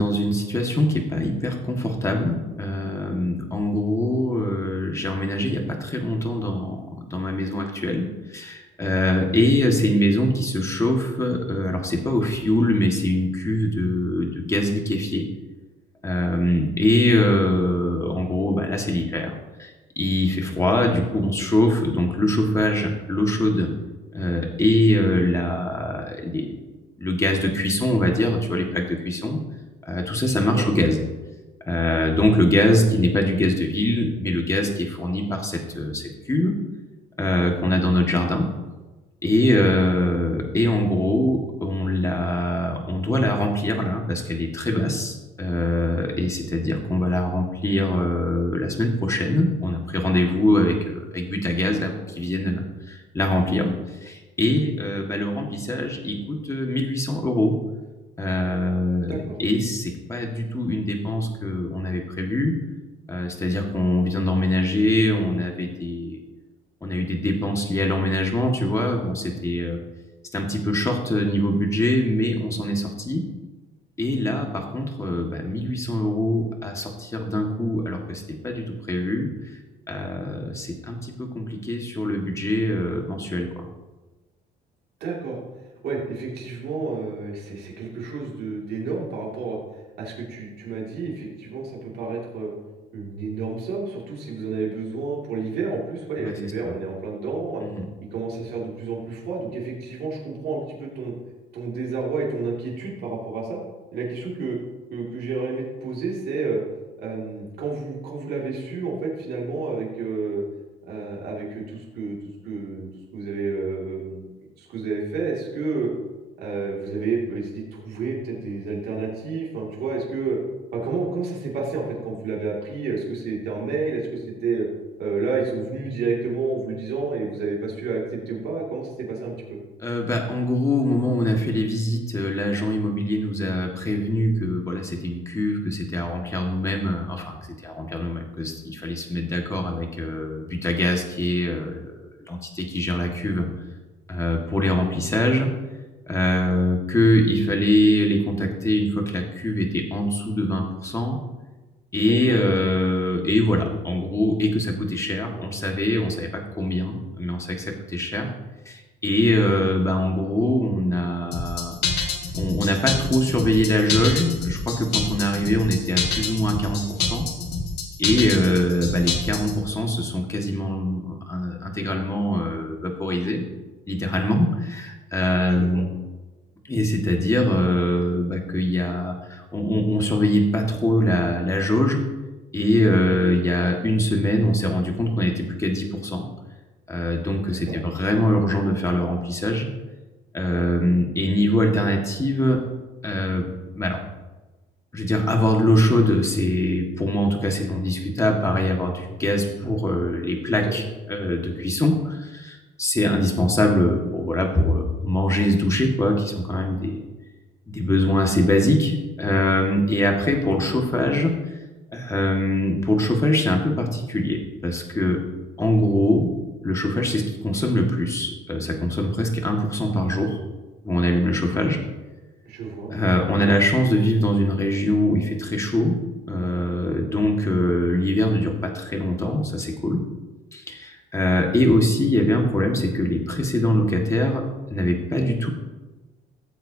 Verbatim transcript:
Dans une situation qui est pas hyper confortable. Hem, en gros, heu, j'ai emménagé il y a pas très longtemps dans dans ma maison actuelle, heu et heu, c'est une maison qui se chauffe, heu, alors c'est pas au fioul, mais c'est une cuve de de gaz liquéfié. Hem et heu, en gros, bah, là, c'est l'hiver. Il fait froid, du coup, on se chauffe, donc le chauffage, l'eau chaude, heu et heu, la les le gaz de cuisson, on va dire, tu vois, les plaques de cuisson, heu, tout ça, ça marche au gaz. Heu, donc le gaz qui n'est pas du gaz de ville, mais le gaz qui est fourni par cette, heu, cette cuve, heu, qu'on a dans notre jardin et heu et en gros, on l'a on doit la remplir là, parce qu'elle est très basse, heu et c'est-à-dire qu'on va la remplir, heu, la semaine prochaine. On a pris rendez-vous avec, heu, avec Butagaz là pour qu'ils viennent la remplir et heu, bah, le remplissage, il coûte, heu, mille huit cents euros. Heu D'accord. et c'est pas du tout une dépense qu'on avait prévue. Heu, c'est-à-dire qu'on vient d'emménager, on avait des on a eu des dépenses liées à l'emménagement, tu vois? Bon, c'était, heu, c'était un petit peu short, heu, niveau budget, mais on s'en est sortis et là, par contre, heu, bah, mille huit cents euros à sortir d'un coup, alors que c'était pas du tout prévu, heu, c'est un petit peu compliqué sur le budget, heu, mensuel, quoi. D'accord. Ouais, effectivement, heu, c'est c'est quelque chose de d'énorme par rapport à ce que tu tu m'as dit. Effectivement, ça peut paraître, heu, une énorme somme, surtout si vous en avez besoin pour l'hiver. En plus, ouais, Ouais, c'est l'hiver, ça. on est en plein dedans, heu, Mmh mh. il commence à se faire de plus en plus froid. Donc effectivement, je comprends un petit peu ton ton désarroi et ton inquiétude par rapport à ça. Et la question que que que j'aurais aimé te poser, c'est, heu, hem, quand vous quand vous l'avez su, en fait, finalement, avec, heu heu, avec, tout ce que tout ce que tout ce que vous avez, hem, ce que vous avez fait, est-ce que, heu vous avez p essayé de trouver peut-être des alternatives? Enfin, tu vois? Est-ce que enfin, comment comment ça s'est passé, en fait, quand vous l'avez appris? Est-ce que c'était un mail? Est-ce que c'était, heu heu, là, ils sont venus directement en vous le disant et vous avez pas su accepter ou pas? Comment ça s'est passé un petit peu? Heu, bah, en gros, au moment où on a fait les visites, heu, l'agent immobilier nous a prévenus que, voilà, c'était une cuve, que c'était à remplir nous-mêmes, heu, enfin, que c'était à remplir nous-mêmes, que c il fallait se mettre d'accord avec, heu, Butagaz qui est, heu, l'entité qui gère la cuve, heu, pour les remplissages. Heu, qu'il fallait les contacter une fois que la cuve était en dessous de vingt pour cent et D'accord, OK. heu et voilà, en gros et que ça coûtait cher. On le savait, on savait pas combien, mais on savait que ça coûtait cher et heu, bah, en gros, on a on on n'a pas trop surveillé la jauge. Je crois que quand on est arrivé, on était à plus ou moins à quarante pour cent et heu, bah, les quarante pour cent se sont quasiment in intégralement, heu, vaporisés, littéralement. Je Hem vois. et c'est-à-dire, heu, bah, qu'il y a on on on surveillait pas trop la la jauge et heu, il y a une semaine, on s'est rendu compte qu'on était plus qu'à dix pour cent. Heu, donc c'était D'accord. vraiment urgent de faire le remplissage. Hem et niveau alternative, heu, bah, alors, je veux dire, avoir de l'eau chaude, c'est pour moi, en tout cas, c'est non discutable. Pareil, avoir du gaz pour, heu, les Tout à fait. plaques, heu, de cuisson, c'est indispensable, heu, pour, voilà, pour, heu, manger et se doucher, quoi, qui sont quand même des des besoins assez basiques. Hem et après pour le chauffage, hem, pour le chauffage, c'est un peu particulier parce qu'en gros, le chauffage, c'est ce qui consomme le plus. Heu, ça consomme presque un pour cent par jour où on allume le chauffage. Je vois. Heu, on a la chance de vivre dans une région où il fait très chaud, heu, donc heu, l'hiver ne dure pas très longtemps, ça c'est cool. Heu et aussi, il y avait un problème, c'est que les précédents locataires n'avaient pas du tout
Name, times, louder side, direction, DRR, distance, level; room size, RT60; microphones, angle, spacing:
voice 1, 0.0-15.3 16.0-23.7 24.1-26.6 27.0-29.4 29.9-31.0 31.7-36.6 37.2-38.5 39.2-53.7 54.0-57.6 58.2-62.6 63.1-66.2 66.8-69.8 70.3-73.2 74.0-79.3 79.9-83.6 96.2-96.3 96.6-96.7 97.6-97.8 129.8-137.4 137.6-141.8 142.3-143.5 144.1-145.5 146.1-151.2 151.9-158.3 158.7-161.8 162.4-167.3 168.0-173.4 173.9-175.9 176.7-182.0 182.5-186.3 186.9-189.7 190.3-192.6 193.0-193.5 193.7-194.0 194.9-200.8 201.1-207.0 207.7-211.3 211.9-215.2 215.6-216.3 216.6-220.4 220.8-221.8 222.9-226.0 226.3-230.0 230.5-234.4 234.7-235.5, left 1 dB, 15° left, 2 dB, 1.8 m, -23 dB
voice 2, 39.5-39.9 59.1-59.4 85.0-85.4 85.8-89.6 90.0-92.5 92.9-97.6 98.1-101.1 101.5-103.6 103.9-104.6 104.9-106.6 107.0-110.4 110.9-112.2 112.4-112.9 113.1-114.2 114.6-115.9 116.4-120.4 120.7-124.7 125.0-129.6 152.1-152.4 175.5-175.8 187.7-187.8 200.6-200.9 222.4-222.9, right 4 dB, 70° right, -4 dB, 2.5 m, -30 dB
sound 1, 161.3-169.6, left 5 dB, 75° left, 1.7 m, -26 dB
14.5 x 7.7 x 2.8 m, 1.2 s
cardioid pair, 110°, 17 cm